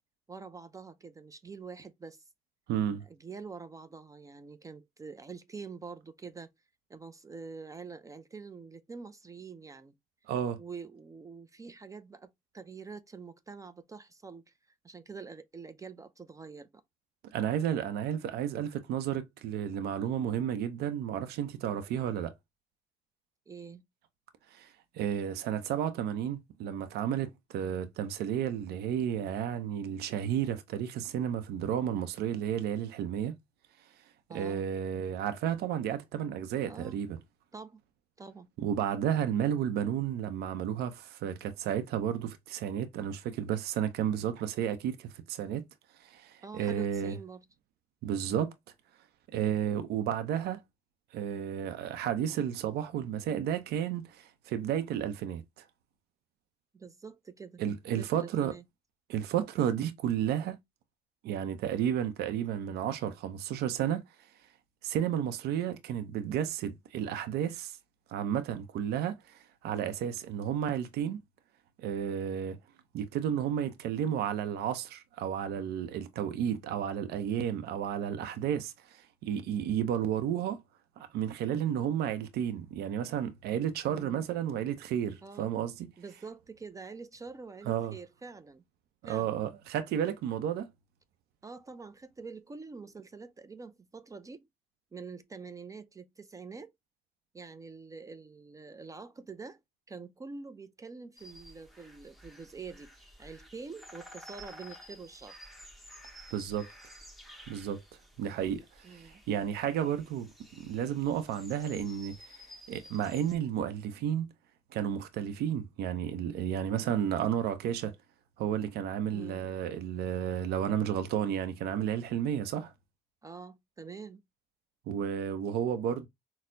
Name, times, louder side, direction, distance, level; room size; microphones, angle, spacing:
voice 1, 0.3-2.2 3.0-6.5 6.9-9.9 10.6-16.8 23.5-23.8 34.3-34.7 36.6-37.0 37.5-37.8 38.2-38.5 46.4-47.4 48.2-48.4 56.7-58.6 83.9-84.2 85.2-85.5 86.0-88.6 89.0-89.5 91.4-94.5 94.9-96.7 97.3-99.6 99.9-105.4 108.8-109.2 119.1-119.5 123.2-124.2, right 4 dB, 20° right, 0.3 m, -46 dB
voice 2, 2.7-3.0 10.3-10.6 17.3-22.3 24.5-33.3 34.3-37.2 38.6-45.6 46.0-47.2 48.0-48.5 49.3-50.6 51.1-55.6 57.6-58.5 59.1-60.6 61.2-64.0 64.8-67.8 68.1-71.2 71.8-72.6 72.9-80.6 81.0-85.9 87.7-87.9 89.0-90.7 106.3-106.7 107.5-107.8 108.2-110.3 110.6-114.3 114.7-118.0 118.4-122.7 124.9-126.1, right 9 dB, 75° right, 0.5 m, -32 dB
sound 1, 101.2-113.4, equal, ahead, 0.8 m, -52 dB
4.1 x 2.0 x 2.5 m
cardioid pair, 110°, 17 cm